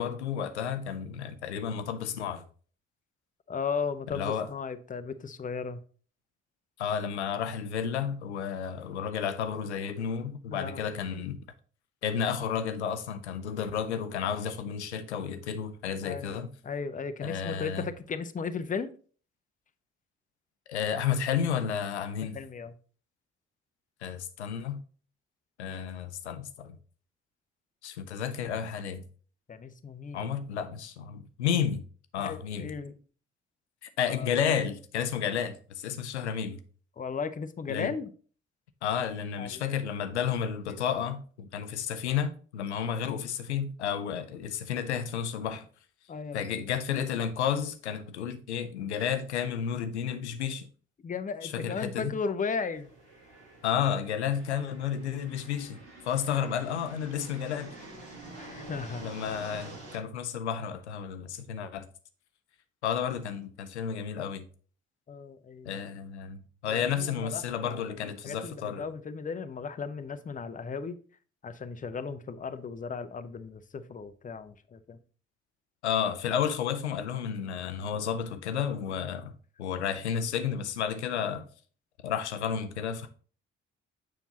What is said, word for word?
برضو وقتها كان تقريبا مطب صناعي. اه، اللي مطب هو صناعي بتاع البت الصغيرة. اه لما راح الفيلا و- والراجل اعتبره زي ابنه، وبعد اه. كده كان ابن اخو الراجل ده اصلا كان ضد الراجل وكان عاوز ياخد منه الشركة ويقتله، حاجات زي ايوه كده. ايوه ايوه، كان اسمه، طب انت فاكر آه كان اسمه ايه في الفيلم؟ آه احمد حلمي ولا احمد مين؟ حلمي، اه. آه استنى آه استنى استنى مش متذكر قوي حاليا. كان اسمه ميمي. عمر، لا مش عمر، ميمي، اه ايوه ميمي. ميمي. آه اه، جلال، كان اسمه جلال بس اسم الشهرة ميمي. والله كان اسمه لان جلال. اه لان مش فاكر لما ادالهم البطاقة وكانوا في السفينة، لما هما غرقوا في السفينة او السفينة تاهت في نص البحر، ايوه. فجت فرقة الإنقاذ كانت بتقول إيه جلال كامل نور الدين البشبيشي. جم... مش انت فاكر كمان الحتة دي؟ فاكره رباعي. آه جلال كامل نور الدين البشبيشي، فهو استغرب قال آه أنا اللي اسمي جلال، لما كانوا في نص البحر وقتها والسفينة غرقت. فهو ده برضه كان كان فيلم جميل قوي. اه ايوه. آه آه، هي وبعدين نفس لما الممثلة راح، برضه اللي من كانت في الحاجات ظرف اللي بحبها في طارق. الفيلم ده لما راح لم الناس من على القهاوي عشان يشغلهم في الارض، وزرع الارض من الصفر وبتاع ومش عارف ايه. آه في الأول خوفهم قال لهم إن إن هو ظابط وكده و- ورايحين السجن، بس بعد كده راح شغلهم كده.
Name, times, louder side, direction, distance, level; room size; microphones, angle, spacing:
voice 1, 0.0-2.4 4.1-4.5 6.8-11.4 12.0-16.5 17.2-17.9 20.7-22.4 24.0-24.8 25.6-26.8 27.8-29.0 30.1-31.8 32.1-32.7 33.8-36.6 37.7-37.9 38.8-45.7 46.3-50.7 51.4-52.1 53.6-55.8 56.0-57.7 59.0-61.8 62.8-64.5 65.7-68.8 75.8-79.3 79.6-81.5 82.0-83.1, left 8 dB, 85° left, 0.5 m, -32 dB
voice 2, 3.5-5.8 10.5-10.8 16.0-18.9 22.3-22.7 29.5-30.3 32.2-33.0 34.1-34.3 37.0-38.1 39.4-39.8 40.7-40.8 46.1-46.7 51.0-52.9 56.3-56.4 58.4-59.0 65.1-65.8 66.7-71.0 71.4-75.0 77.9-78.1, left 5 dB, 25° left, 0.6 m, -36 dB
sound 1, 52.7-59.9, right 2 dB, 85° right, 1.5 m, -47 dB
7.2 x 5.6 x 2.9 m
figure-of-eight pair, 40°, 33 cm